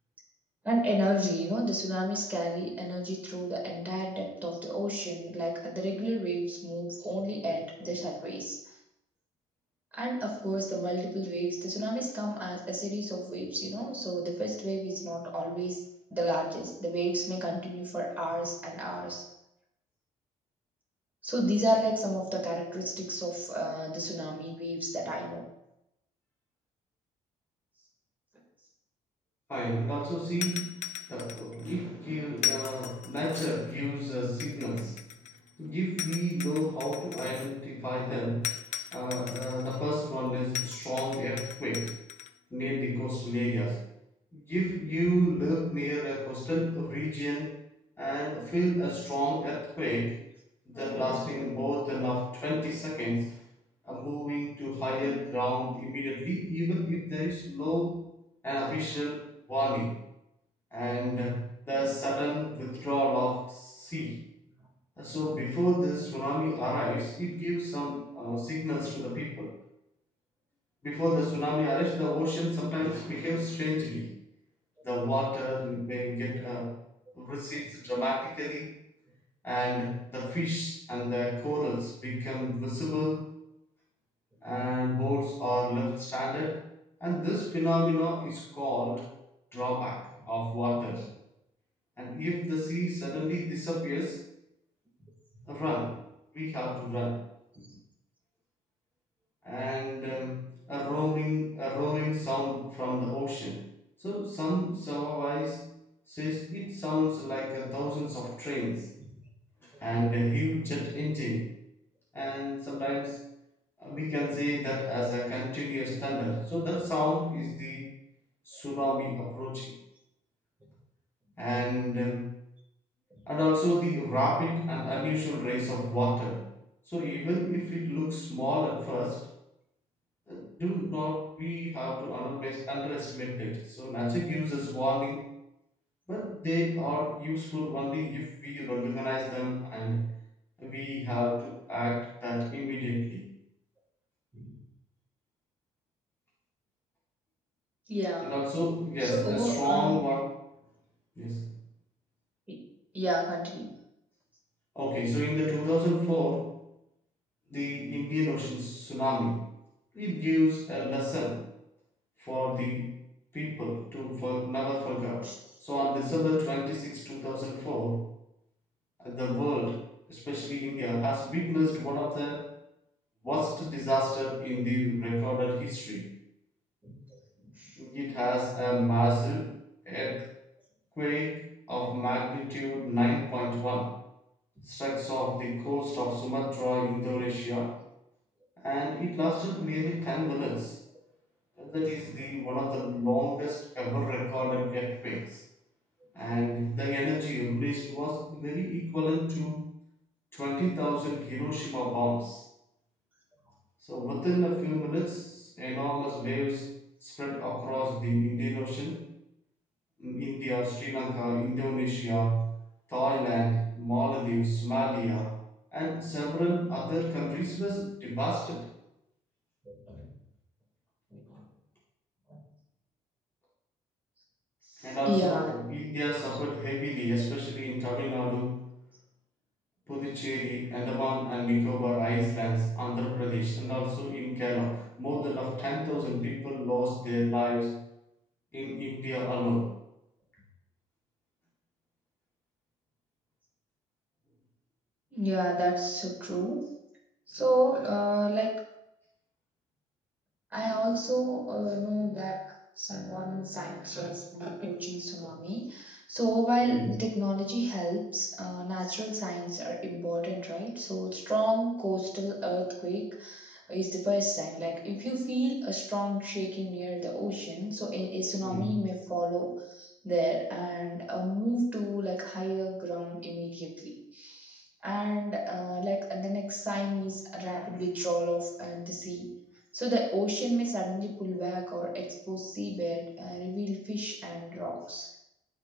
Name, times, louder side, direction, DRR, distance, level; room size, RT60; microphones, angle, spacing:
voice 1, 0.6-8.8 9.9-15.8 16.1-19.2 21.2-25.4 77.5-77.6 97.5-97.7 144.3-144.6 147.9-148.3 149.0-150.0 152.5-152.6 152.9-153.7 165.2-165.4 176.8-177.0 177.6-177.8 192.0-192.2 219.7-220.1 221.1-221.4 222.3-222.4 224.6-225.5 226.1-226.2 235.6-235.7 245.1-246.7 247.3-248.5 250.5-279.3 279.7-285.2, equal, 10° right, -3 dB, 3.1 m, -32 dB
voice 2, 29.5-35.0 35.6-38.5 38.9-42.0 42.5-43.8 44.3-47.6 48.0-50.1 50.7-53.4 53.8-58.0 58.4-60.0 60.7-64.2 65.0-69.5 70.8-74.1 74.8-76.7 77.2-78.7 79.4-83.3 84.4-86.7 87.0-89.1 89.5-91.1 92.0-94.2 95.5-96.0 96.3-97.2 99.4-103.7 104.0-105.7 106.1-108.9 109.6-111.5 112.1-113.2 113.8-117.9 118.4-119.8 121.4-122.3 123.3-126.5 126.9-129.3 130.3-135.3 136.1-140.1 140.6-143.3 148.2-150.3 151.2-151.5 154.8-156.6 157.5-159.5 159.9-161.5 162.2-163.0 163.3-165.3 165.6-168.0 169.0-169.8 170.1-172.5 173.2-176.1 177.8-179.5 179.9-180.3 181.0-184.0 184.6-187.8 188.6-190.8 191.6-195.4 196.1-199.8 200.3-202.4 203.9-206.7 207.0-209.1 210.0-212.5 212.9-215.3 215.7-218.7 224.8-228.7 229.9-237.8 238.5-239.7 256.6-256.9 258.8-258.9 268.4-268.8, equal, 20° left, -6 dB, 1.9 m, -31 dB
sound 1, 30.4-31.7 32.4-33.7 34.4-35.5 36.0-37.5 38.4-39.8 40.5-42.3, left 13 dB, 70° left, 0.5 m, -37 dB
13.5 x 5.9 x 2.9 m, 0.84 s
cardioid pair, 125°, 13 cm